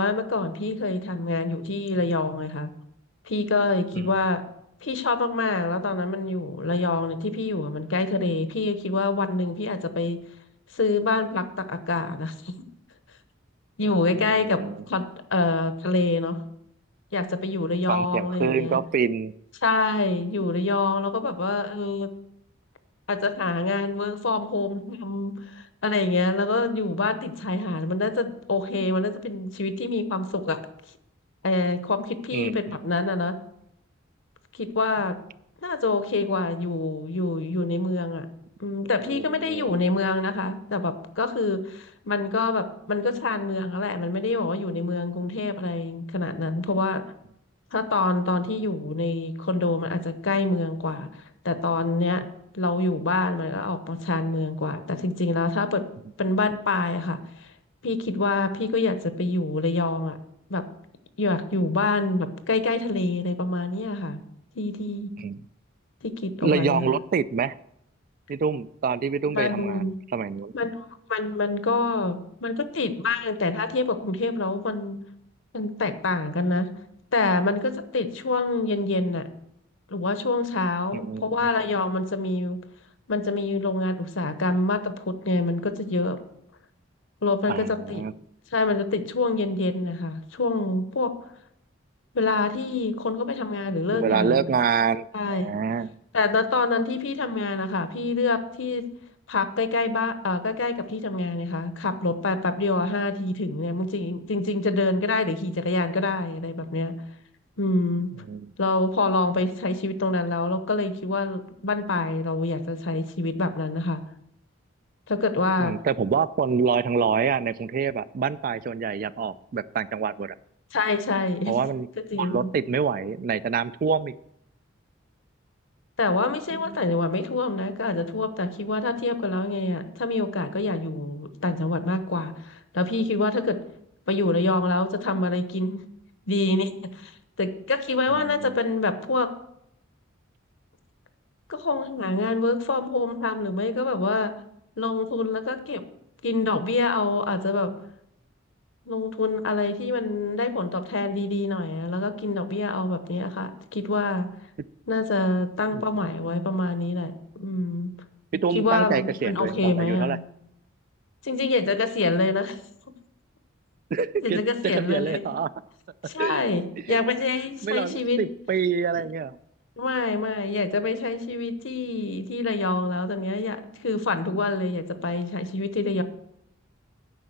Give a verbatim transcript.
ว่าเมื่อก่อนพี่เคยทำงานอยู่ที่ระยองเลยค่ะพี่ก็เลยคิดว่าอืมพี่ชอบมากๆแล้วตอนนั้นมันอยู่ระยองเนี่ยที่พี่อยู่อะมันใกล้ทะเลพี่ก็คิดว่าวันหนึ่งพี่อาจจะไปซื้อบ้านปลั๊กตักอากาศนะอยู่ใกล้ๆกับคอนเอ่อทะเลเนาะอยากจะไปอยู่ระยอฟังงเสียงคลื่นอะไรอย่างเงี้ยก็ฟินใช่อยู่ระยองแล้วก็แบบว่าเอออาจจะหางาน เวิร์ค ฟรอม โฮม ทำอะไรอย่างเงี้ยแล้วก็อยู่บ้านติดชายหาดมันน่าจะโอเคมันน่าจะเป็นชีวิตที่มีความสุขอะ เออความคิดพี่อืเป็นแบบมนั้นอะนะคิดว่าน่าจะโอเคกว่าอยู่อยู่อยู่ในเมืองอะอืมแต่พี่ก็ไม่ได้อยู่ในเมืองนะคะแต่แบบก็คือมันก็แบบมันก็ชานเมืองแล้วแหละมันไม่ได้บอกว่าอยู่ในเมืองกรุงเทพอะไรขนาดนั้นเพราะว่าถ้าตอนตอนที่อยู่ในคอนโดมันอาจจะใกล้เมืองกว่าแต่ตอนเนี้ยเราอยู่บ้านมันก็ออกมาชานเมืองกว่าแต่จริงๆแล้วถ้าเปิดเป็นบ้านปลายอะค่ะพี่คิดว่าพี่ก็อยากจะไปอยู่ระยองอะ แบบอยากอยู่บ้านแบบใกล้ๆทะเลอะไรประมาณเนี้ยค่ะที่ที่อืมที่คิดเอาไว้ระยองรถติดไหมพี่ตุ้มตอนที่พี่ตุ้มมันไปทำงานสมัยนู้นมันมันมันก็มันก็ติดบ้างแต่ถ้าเทียบกับกรุงเทพแล้วมันมันแตกต่างกันนะแต่มันก็จะติดช่วงเย็นๆน่ะหรือว่าช่วงเช้าอืเพราะว่าระยอมงมันจะมีมันจะมีโรงงานอุตสาหกรรมมาบตาพุธไงมันก็จะเยอะรถมันอ่ก็จะติด าใช่มันจะติดช่วงเย็นๆนะคะช่วงพวกเวลาที่คนก็ไปทำงานหรือเลิกเวลาเลิงานกงานใช่อ่าแต่ณตอนนั้นที่พี่ทำงานนะคะพี่เลือกที่พักใกล้ๆบ้านเอ่อใกล้ๆกับที่ทำงานนะคะขับรถไปแป๊บเดียวอะห้าทีถึงเนี่ยจริงจริงๆจะเดินก็ได้หรือขี่จักรยานก็ได้อะไรแบบเนี้ยอืมอืเรามพอลองไปใช้ชีวิตตรงนั้นแล้วเราก็เลยคิดว่าบั้นปลายเราอยากจะใช้ชีวิตแบบนั้นนะคะถ้าเกิดว่า อืมแต่ผมว่าคนร้อยทั้งร้อยอ่ะในกรุงเทพอ่ะบ้านปลายส่วนใหญ่อยากออกแบบต่างจังหวัดหมดอ่ะใช่ใช่ เพราะว่ามัน ก็จริงรถติดไม่ไหวไหนจะน้ำท่วมอีกแต่ว่าไม่ใช่ว่าต่างจังหวัดไม่ท่วมนะก็อาจจะท่วมแต่คิดว่าถ้าเทียบกันแล้วไงอ่ะถ้ามีโอกาสก็อยากอยู่ต่างจังหวัดมากกว่าแล้วพี่คิดว่าถ้าเกิดไปอยู่ระยองแล้วจะทำอะไรกินดีนี่แต่ก็คิดไว้อืว่าน่าจะเป็นมแบบพวก ก็คงหางาน เวิร์ค ฟรอม โฮม ทำหรือไม่ก็แบบว่าลงทุนแล้วก็เก็บกินดอกเบี้ยเอาอาจจะแบบลงทุนอะไรที่มันได้ผลตอบแทนดีๆหน่อยอะแล้วก็กินดอกเบี้ยเอาแบบนี้ค่ะคิดว่าน่าจะตั้งเป้าหมายไว้ประมาณนี้แหละอืมพี่ตุ้มคิดว่าตั้งใจเกษียณตัวเองมันโอเคตอนไหมอะอายุเท่าไหร่ จริงๆอยากจะเกษียณเลยนะอยากจะเก จะเกษียณเลย ษียณเลยเหรอ ใช่อยากไปใช้ ไม่ใช้รอชีวิต สิบปีอะไรเงี้ยเหรอไม่ไม่อยากจะไปใช้ชีวิตที่ที่ระยองแล้วตอนเนี้ยอยากคือฝันทุกวันเลยอยากจะไปใช้ชีวิตที่ระยอง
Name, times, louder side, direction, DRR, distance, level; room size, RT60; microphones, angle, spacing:
voice 1, 0.0-2.7 3.3-4.4 4.8-10.2 10.7-12.5 13.8-14.6 14.9-16.4 17.1-18.8 19.6-22.1 23.1-30.6 31.4-33.3 34.6-35.2 35.6-38.3 38.6-47.0 47.7-51.1 51.4-52.2 52.5-55.8 56.2-57.2 57.8-60.2 60.5-60.6 61.2-64.2 64.5-65.1 66.0-66.9 69.3-70.0 70.5-75.0 75.5-76.7 77.1-79.3 79.9-82.6 83.1-86.2 87.2-88.0 88.5-91.1 92.1-94.4 95.1-95.6 96.1-98.9 99.3-106.9 107.6-108.1 108.6-114.0 115.1-115.8 120.7-121.6 122.1-122.5 126.0-133.6 134.1-135.8 136.3-137.1 137.4-139.3 141.5-144.3 144.8-145.8 146.2-147.7 148.9-154.3 154.9-157.9 158.5-160.2 161.2-162.6 164.2-165.4 166.0-168.2 168.9-169.0 169.8-176.0, left 3 dB, 85° left, 11 dB, 0.9 m, -26 dB
voice 2, 14.2-14.8 17.9-19.3 32.3-32.8 39.0-39.8 65.2-65.4 66.4-67.6 68.3-70.5 80.9-81.5 87.5-88.1 93.9-95.9 108.3-108.5 115.6-120.3 121.5-121.9 122.2-124.1 126.5-126.9 138.1-138.5 155.7-155.9 158.3-160.2 163.9-165.5 166.2-166.5 166.9-167.0 167.6-169.4, right 6 dB, 45° right, 18 dB, 0.3 m, -26 dB
9.3 x 5.3 x 7.9 m, 0.74 s
head